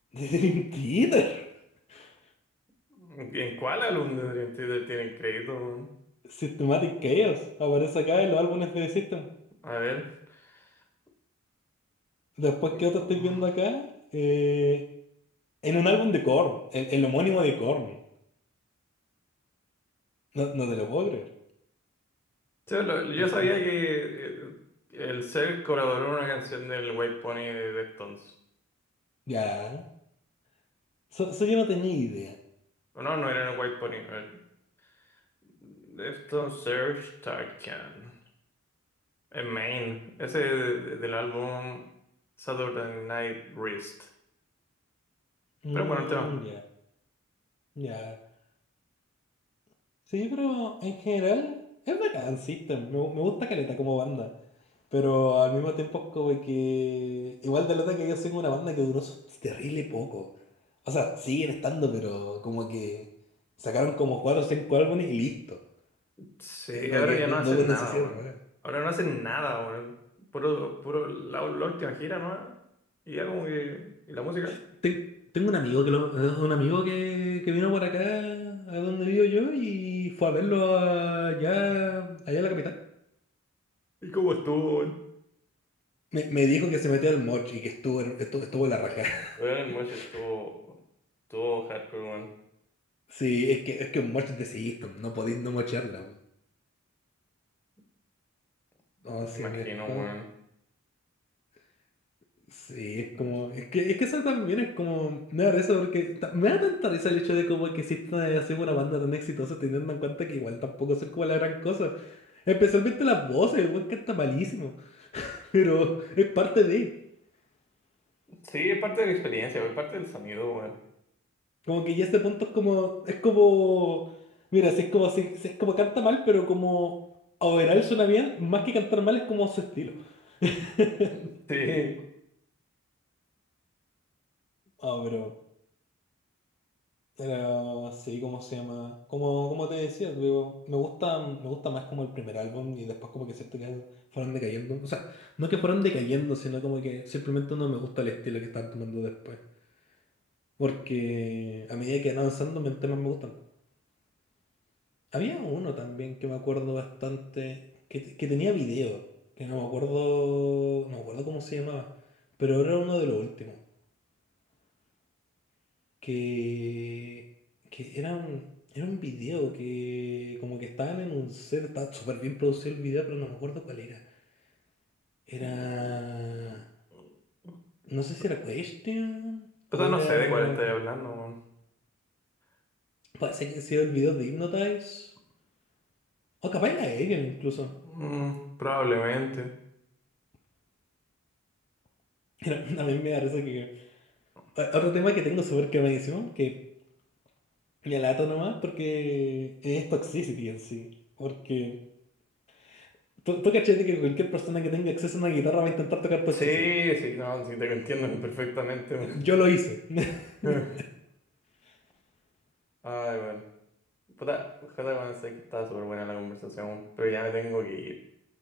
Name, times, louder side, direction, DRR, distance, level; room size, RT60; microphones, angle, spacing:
voice 1, 0.1-1.5 1.9-2.1 6.4-9.3 12.4-14.8 15.6-18.0 20.3-21.2 23.2-23.3 29.3-29.8 31.1-32.3 45.6-46.6 47.8-48.2 50.1-51.6 51.9-54.3 54.9-59.1 59.4-60.3 60.9-63.0 63.6-65.6 66.7-68.3 74.8-75.0 75.3-82.7 86.1-89.4 89.9-90.1 93.1-96.2 99.0-100.1 102.6-112.2 112.5-116.9 121.7-124.0 124.5-126.9 127.4-129.9 130.4-131.1 134.8-135.3 137.2-143.8 144.1-149.4 150.6-153.3 155.1-157.6 157.9-159.0 159.4-161.8 162.4-163.6 166.0-167.2 167.7-168.4 168.7-174.0 175.3-176.6 177.9-179.5 179.7-180.6 183.1-185.1 186.4-187.7 192.4-193.7 194.6-196.5 197.8-200.9 201.2-201.8 202.7-202.9 203.3-206.4 209.1-210.5, left 3 dB, 30° left, 4 dB, 0.4 m, -28 dB
voice 2, 2.9-5.9 9.6-10.0 12.7-13.4 22.7-24.6 24.9-28.3 32.9-34.3 35.6-38.1 39.3-41.8 42.4-44.1 45.7-46.3 66.4-68.2 68.6-69.9 70.3-72.5 73.1-74.5 84.0-84.9 88.5-88.6 89.4-90.6 91.3-92.3 99.2-100.2 103.0-103.3 118.3-120.7 131.5-131.9 175.4-176.0 176.3-176.6 176.9-177.1 177.4-177.5 179.7-181.3 187.8-189.5 206.3-209.2 210.4-210.7 212.8-213.4 214.2-218.0, left 1 dB, 10° left, 3 dB, 0.8 m, -31 dB
7.5 x 3.8 x 4.6 m, 0.76 s
head